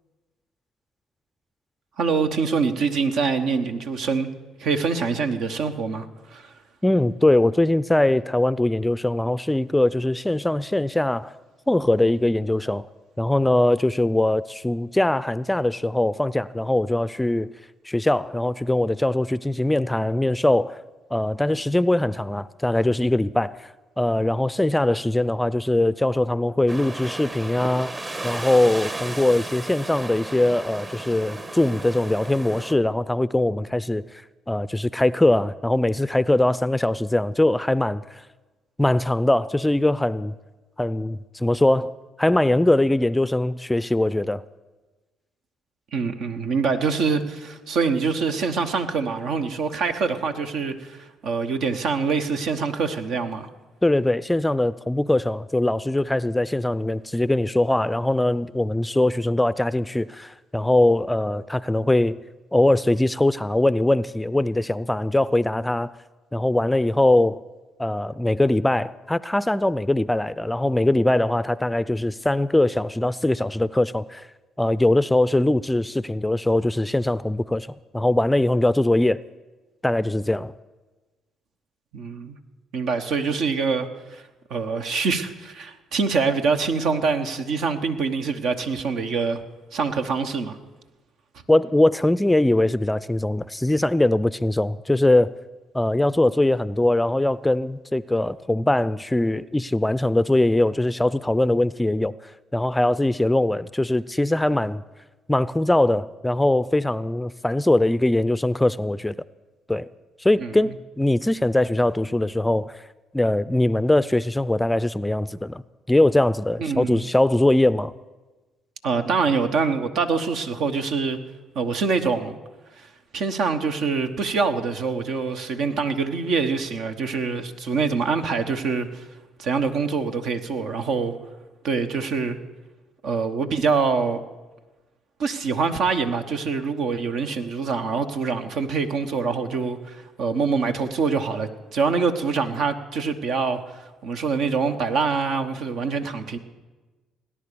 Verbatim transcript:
Hello，听说你最近在念研究生，可以分享一下你的生活吗？嗯，对，我最近在台湾读研究生，然后是一个就是线上线下混合的一个研究生。然后呢，就是我暑假、寒假的时候放假，然后我就要去学校，然后去跟我的教授去进行面谈、面授，呃，但是时间不会很长啦，大概就是一个礼拜。呃，然后剩下的时间的话，就是教授他们会录制视频呀，然后通过一些线上的一些呃，就是 Zoom 这种聊天模式，然后他会跟我们开始呃，就是开课啊，然后每次开课都要三个小时，这样就还蛮蛮长的，就是一个很很怎么说，还蛮严格的一个研究生学习，我觉得。嗯嗯，明白，就是，所以你就是线上上课嘛，然后你说开课的话，就是呃，有点像类似线上课程这样嘛。对对对，线上的同步课程，就老师就开始在线上里面直接跟你说话，然后呢，我们所有学生都要加进去，然后呃，他可能会偶尔随机抽查问你问题，问你的想法，你就要回答他，然后完了以后，呃，每个礼拜他他是按照每个礼拜来的，然后每个礼拜的话，他大概就是三个小时到四个小时的课程，呃，有的时候是录制视频，有的时候就是线上同步课程，然后完了以后你就要做作业，大概就是这样。嗯，明白，所以就是一个呃，虚，听起来比较轻松，但实际上并不一定是比较轻松的一个上课方式嘛。我我曾经也以为是比较轻松的，实际上一点都不轻松，就是呃要做的作业很多，然后要跟这个同伴去一起完成的作业也有，就是小组讨论的问题也有，然后还要自己写论文，就是其实还蛮蛮枯燥的，然后非常繁琐的一个研究生课程，我觉得，对，所以跟嗯。你之前在学校读书的时候，呃，你们的学习生活大概是什么样子的呢？也有这样子的小组嗯，小组作业吗？呃，当然有，但我大多数时候就是呃，我是那种偏向就是不需要我的时候，我就随便当一个绿叶就行了，就是组内怎么安排，就是怎样的工作我都可以做。然后对，就是呃，我比较不喜欢发言吧，就是如果有人选组长，然后组长分配工作，然后我就呃默默埋头做就好了。只要那个组长他就是不要我们说的那种摆烂啊，或者完全躺平。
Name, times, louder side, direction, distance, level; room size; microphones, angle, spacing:
voice 1, 2.0-4.3 4.6-6.5 45.9-53.5 81.9-82.4 82.7-83.9 84.1-84.2 84.5-89.4 89.7-90.6 110.4-110.5 116.6-117.1 118.8-121.2 121.5-122.4 122.8-122.9 123.1-129.0 129.4-131.2 131.6-132.4 133.0-134.2 135.2-146.4, right 5 dB, 70° right, 1.1 m, -25 dB
voice 2, 6.8-11.3 11.7-12.9 13.2-17.5 17.8-20.8 21.1-23.7 24.0-27.9 28.2-34.0 34.5-38.2 38.8-40.3 40.8-41.9 42.2-44.4 53.8-62.2 62.5-65.9 66.3-67.4 67.8-74.3 74.6-77.7 77.9-79.2 79.8-80.5 91.5-95.3 95.7-102.1 102.5-104.8 105.3-109.1 109.7-109.9 110.2-112.8 113.1-115.6 115.9-117.9, left 1 dB, 10° left, 0.4 m, -21 dB
sound 1, 26.7-32.7, right 2 dB, 30° right, 1.3 m, -34 dB
17.5 x 10.5 x 6.9 m
hypercardioid pair, 50°, 0 cm